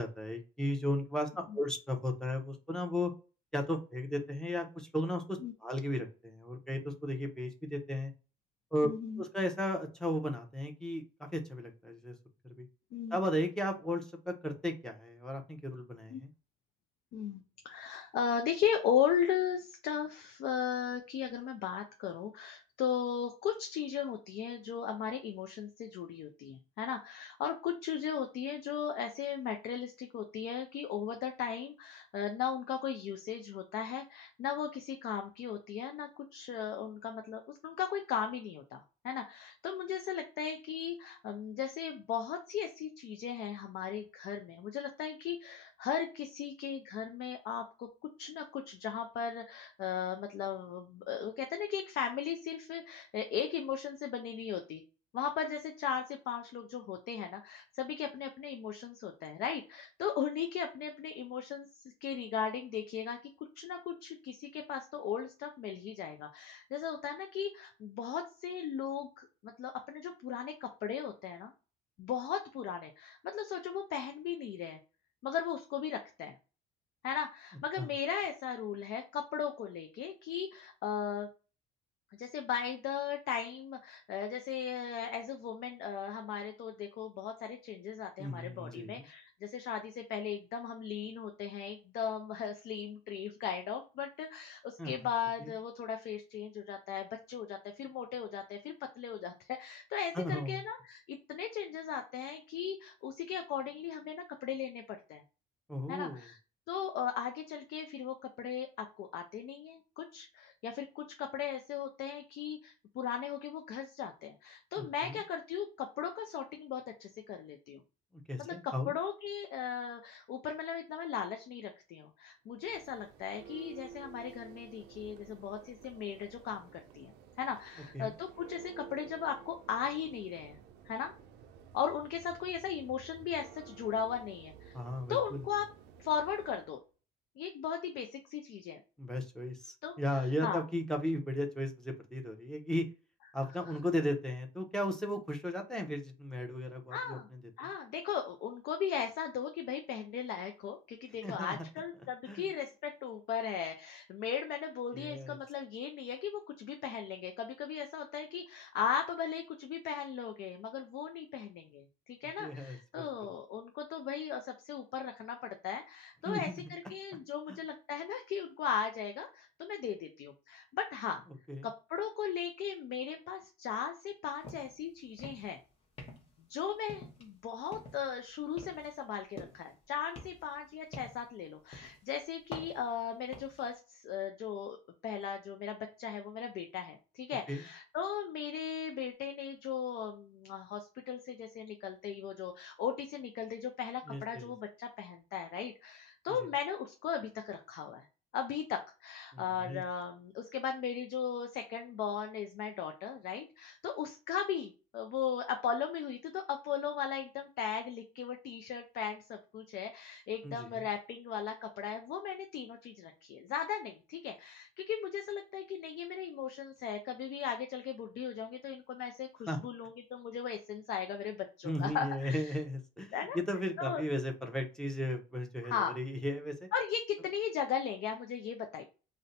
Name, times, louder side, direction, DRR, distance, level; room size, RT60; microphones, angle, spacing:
voice 1, 0.0-3.1 3.5-8.1 8.7-8.9 9.2-12.1 12.4-12.7 13.1-16.3 77.8-77.9 88.2-89.1 94.8-94.9 95.4-95.5 100.1-100.6 105.7-106.2 114.8-115.1 118.3-118.9 127.9-128.1 134.7-135.4 139.0-142.9 143.3-147.7 151.2-151.5 152.3-152.5 154.9-155.4 162.4-163.1 166.2-166.6 167.5-167.6 171.5-171.7 187.5-187.7 194.1-194.5 199.3-199.8 210.4-210.8 219.5-219.6 221.6-226.7, left 1 dB, 5° left, 3 dB, 0.6 m, -36 dB
voice 2, 8.8-9.2 12.9-13.2 16.1-16.2 17.1-54.8 55.1-61.7 62.0-71.5 72.0-74.8 75.2-76.3 77.0-81.3 82.2-105.2 105.9-106.4 106.7-117.8 118.4-127.1 127.4-130.6 130.9-131.1 131.7-134.8 135.1-135.7 136.0-136.8 137.4-138.8 139.8-140.6 143.7-143.8 146.9-147.3 147.6-171.2 171.6-175.6 176.5-184.8 185.0-198.1 198.3-222.5 223.1-223.4 223.8-224.0 225.6-226.0 226.7-228.8, left 8 dB, 70° left, 5 dB, 0.4 m, -37 dB
Church bell, 122.5-136.7, right 8 dB, 85° right, 0.4 m, -53 dB
sound 1, 174.4-174.8 175.1-175.6 176.0-176.4 176.9-177.3 177.7-178.1 178.6-179.8 180.1-181.3 181.7-182.0 182.5-183.7, left 3 dB, 35° left, 0.8 m, -48 dB
2.5 x 2.1 x 3.9 m, 0.33 s
cardioid pair, 110°, 17 cm